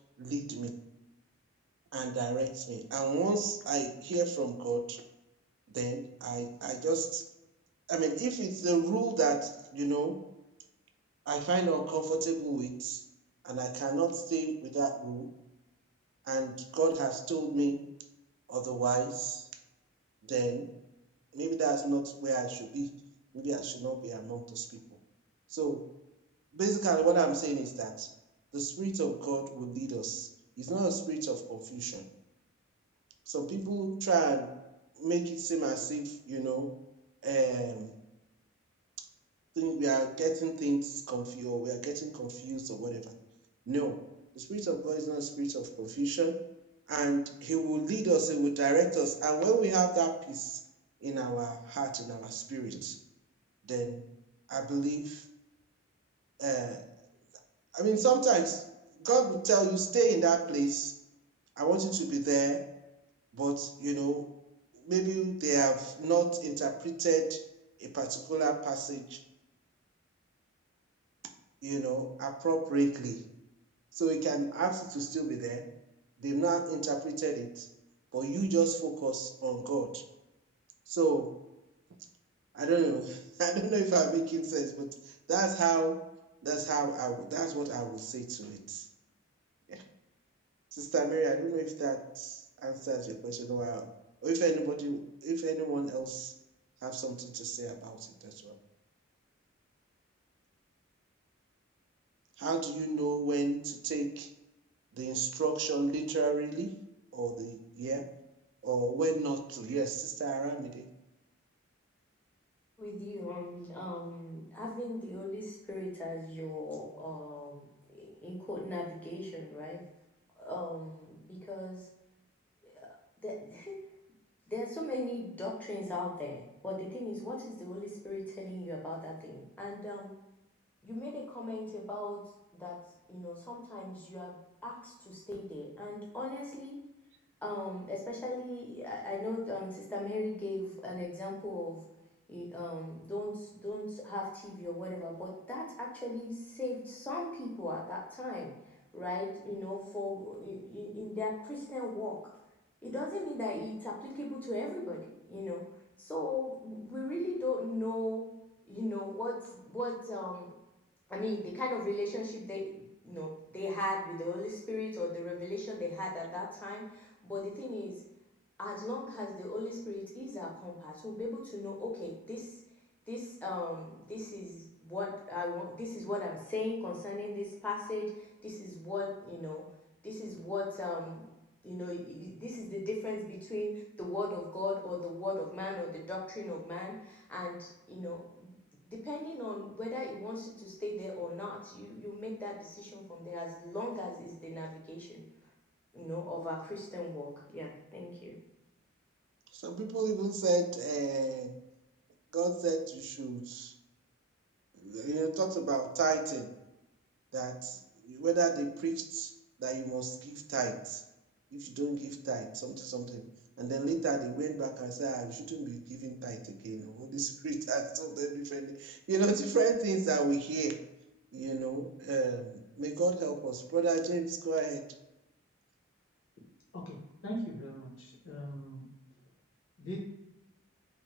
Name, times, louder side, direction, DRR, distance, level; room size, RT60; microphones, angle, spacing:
voice 1, 0.2-0.7 1.9-5.0 5.7-7.2 7.9-10.2 11.3-13.0 13.4-15.3 16.3-17.8 18.5-19.4 20.3-20.6 21.3-22.9 23.3-24.7 25.5-25.8 26.5-28.1 28.5-30.3 30.6-32.0 33.3-34.5 35.0-36.7 37.2-37.9 39.6-43.0 43.7-44.0 44.4-46.3 46.9-50.6 51.0-53.0 53.6-54.0 54.5-55.2 56.4-56.8 57.7-58.6 59.0-60.9 61.6-62.6 63.3-64.2 64.8-67.4 67.8-69.2 71.6-73.2 74.0-75.6 76.2-77.7 78.1-80.0 80.9-81.3 82.5-84.9 85.3-86.0 86.4-88.8 89.7-89.8 90.7-93.9 94.2-96.3 96.8-98.0 98.2-98.5 102.4-104.3 105.0-106.7 107.1-108.0 108.6-110.8 199.6-201.5 202.3-203.7 204.8-206.5 207.3-209.3 209.6-211.0 211.5-213.2 213.6-220.7 221.3-224.8, right 4 dB, 65° right, 6 dB, 0.3 m, -31 dB
voice 2, 112.8-117.7 117.9-119.8 120.4-121.9 122.6-122.9 123.2-123.8 124.5-130.1 130.8-132.2 132.5-132.8 133.1-136.8 137.4-141.8 142.3-152.2 152.8-155.6 156.0-158.3 158.6-160.5 161.1-168.0 168.6-172.6 173.1-179.6 180.0-181.3 181.6-188.5 188.9-195.2 195.9-198.4, left 1 dB, 10° left, -4 dB, 0.5 m, -38 dB
voice 3, 227.2-228.8 229.8-230.0, equal, 80° left, -3 dB, 0.9 m, -40 dB
2.7 x 2.0 x 3.1 m, 0.95 s
head